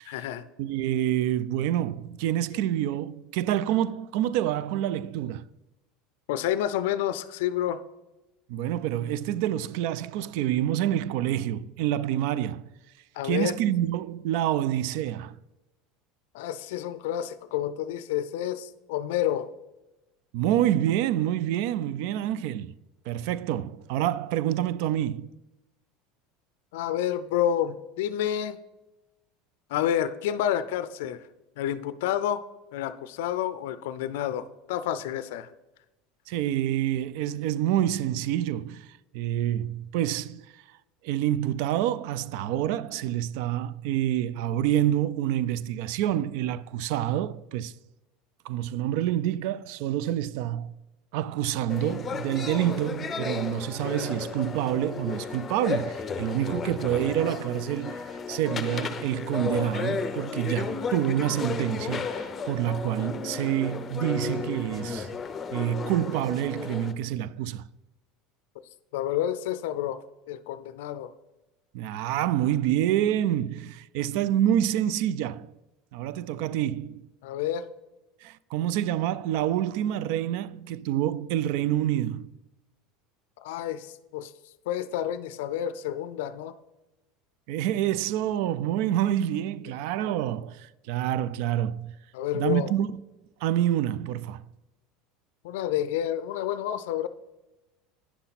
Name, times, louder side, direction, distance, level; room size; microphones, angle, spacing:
voice 1, 0.1-0.5 6.3-7.8 13.2-13.6 16.3-19.5 26.7-28.6 29.7-31.2 31.6-32.4 32.7-35.5 68.9-70.0 70.3-71.1 77.2-77.6 83.4-84.3 84.7-86.5 92.1-92.7 95.4-97.1, left 11 dB, 80° left, 0.4 m, -29 dB
voice 2, 0.6-5.4 8.5-12.7 13.2-15.3 20.3-22.7 23.1-25.3 36.3-38.9 39.1-40.4 41.0-47.7 48.5-50.7 51.1-58.0 58.3-65.1 65.5-67.7 71.7-75.5 75.9-77.1 78.2-82.3 87.5-91.9 92.3-92.9 93.4-94.4, right 12 dB, 70° right, 0.3 m, -27 dB
sound 1, 51.7-66.9, left 5 dB, 25° left, 0.6 m, -34 dB
10.0 x 5.8 x 4.1 m
supercardioid pair, 125°, 0 cm